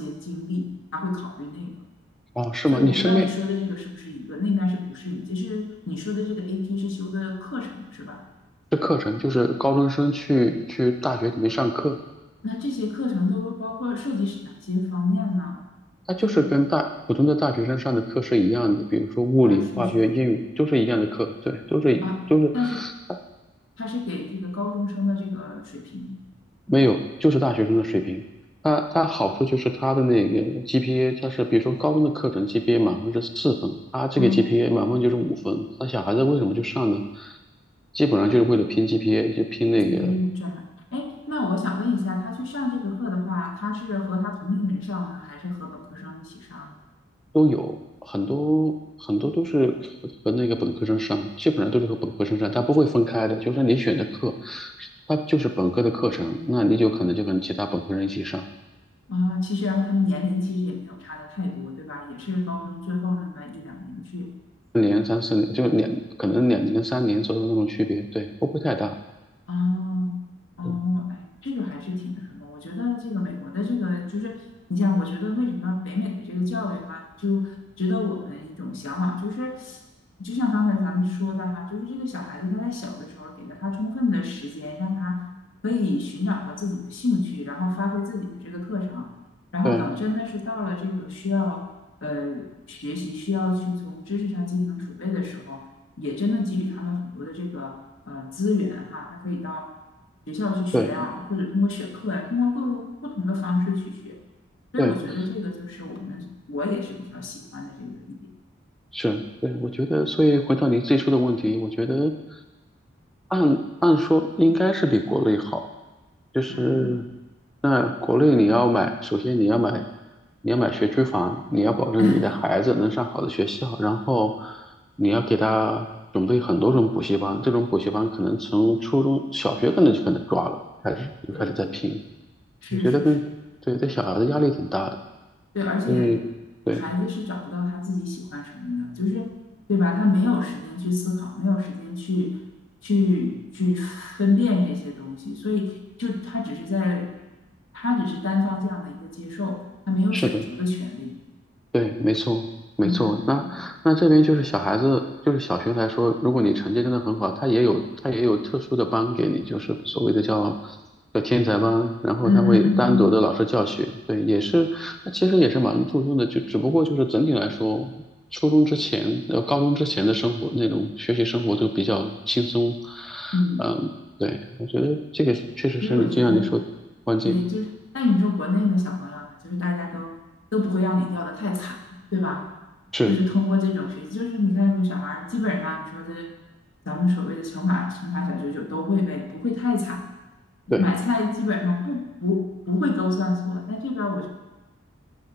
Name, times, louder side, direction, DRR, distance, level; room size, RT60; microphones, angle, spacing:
voice 1, 0.0-1.7 2.7-8.2 12.4-15.6 16.2-16.5 19.4-20.1 22.0-22.2 22.5-22.8 23.8-26.1 34.1-34.4 39.9-40.6 40.9-46.7 59.1-64.3 69.5-70.2 70.6-74.4 74.7-77.5 77.8-79.8 80.2-85.2 85.6-89.1 89.5-91.7 92.0-95.6 96.0-97.8 98.1-99.7 100.3-104.2 104.7-108.3 116.5-117.0 122.0-122.2 131.3-131.8 132.6-132.9 135.5-136.2 136.7-139.3 139.7-142.3 142.8-147.1 147.7-149.6 149.9-151.2 152.8-153.6 162.2-163.1 173.3-173.7 175.8-176.5 177.2-180.2 180.5-181.8 182.1-182.5 183.1-186.3 186.9-190.0 190.7-194.3, left 3 dB, 85° left, 3 dB, 1.1 m, -27 dB
voice 2, 2.4-3.3 8.7-12.0 16.1-22.0 22.3-22.9 26.7-28.2 28.6-37.4 37.9-40.1 47.3-47.8 48.0-58.5 64.7-68.9 70.6-70.7 89.6-89.9 100.7-100.9 104.8-105.0 108.9-112.1 113.3-115.6 116.3-117.0 117.6-119.8 120.4-124.6 125.0-125.9 126.1-130.6 130.8-132.0 132.7-133.2 133.7-135.0 135.9-136.2 136.7-136.9 150.1-150.4 151.7-152.5 152.8-160.8 161.1-167.9 168.3-173.8 174.2-176.6 177.1-177.4 182.9-183.2 190.7-190.9, equal, ahead, 5 dB, 0.3 m, -22 dB
12.5 x 4.9 x 4.0 m, 1.1 s
head